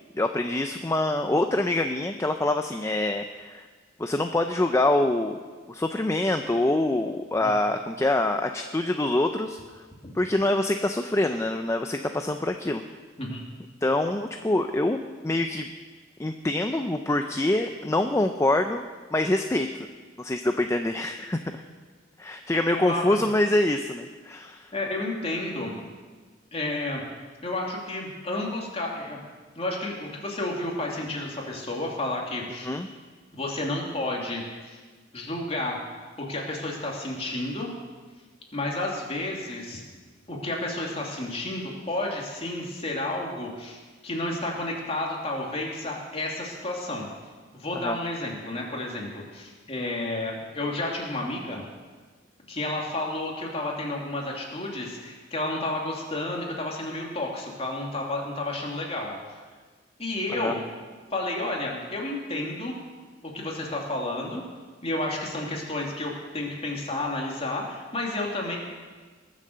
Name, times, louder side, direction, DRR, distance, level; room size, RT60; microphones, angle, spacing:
voice 1, 0.2-3.7 4.0-5.4 5.7-9.8 10.1-12.8 13.8-15.7 16.2-19.9 20.2-21.6 22.2-24.7 32.6-32.9 47.7-48.0 60.3-60.5, left 1 dB, 15° left, 6 dB, 0.5 m, -25 dB
voice 2, 22.5-23.2 24.7-25.7 26.5-27.0 27.4-29.2 29.6-32.7 33.4-34.8 35.1-35.8 36.2-37.7 38.5-39.8 40.3-47.1 47.6-51.6 52.5-59.1 60.0-60.6 61.1-62.8 63.2-64.4 64.8-68.6, left 2 dB, 30° left, -1 dB, 2.8 m, -31 dB
21.5 x 7.4 x 6.8 m, 1.4 s
head